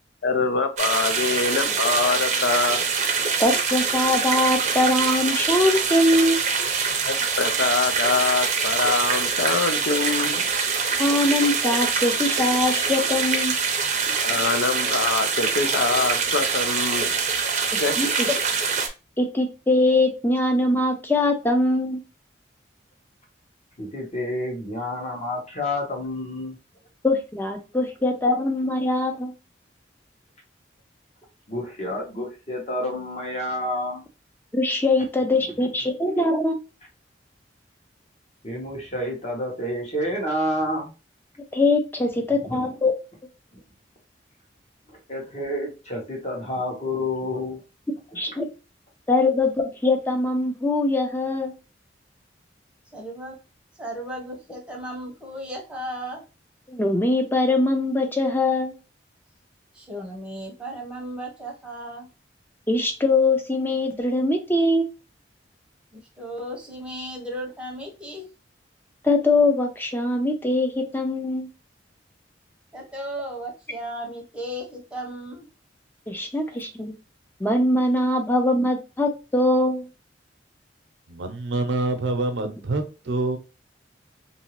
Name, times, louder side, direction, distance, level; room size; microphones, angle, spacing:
voice 1, 0.2-2.8 7.0-10.5 14.2-17.1 17.6-18.3, left 4 dB, 70° left, 0.5 m, -24 dB
sound 1, 0.8-18.9, right 5 dB, 40° right, 0.5 m, -24 dB
voice 2, 3.4-6.4 11.0-13.6 17.7-18.3 19.2-22.0 27.0-29.3 34.5-36.6 41.5-42.9 48.1-48.5 49.1-51.5 56.7-58.7 62.7-64.9 69.0-71.5 76.1-76.9 77.4-79.9, left 2 dB, 10° left, 0.5 m, -22 dB
voice 3, 23.8-26.6 31.5-34.0 38.4-40.9 42.4-42.6 44.9-47.6, left 1 dB, 35° left, 1.1 m, -29 dB
voice 4, 52.9-53.4 53.8-56.2 59.7-62.1 65.9-68.3 72.7-75.5 76.5-76.6, equal, 5° right, 0.8 m, -35 dB
voice 5, 81.1-83.4, right 2 dB, 85° right, 0.6 m, -26 dB
2.8 x 2.7 x 2.9 m
head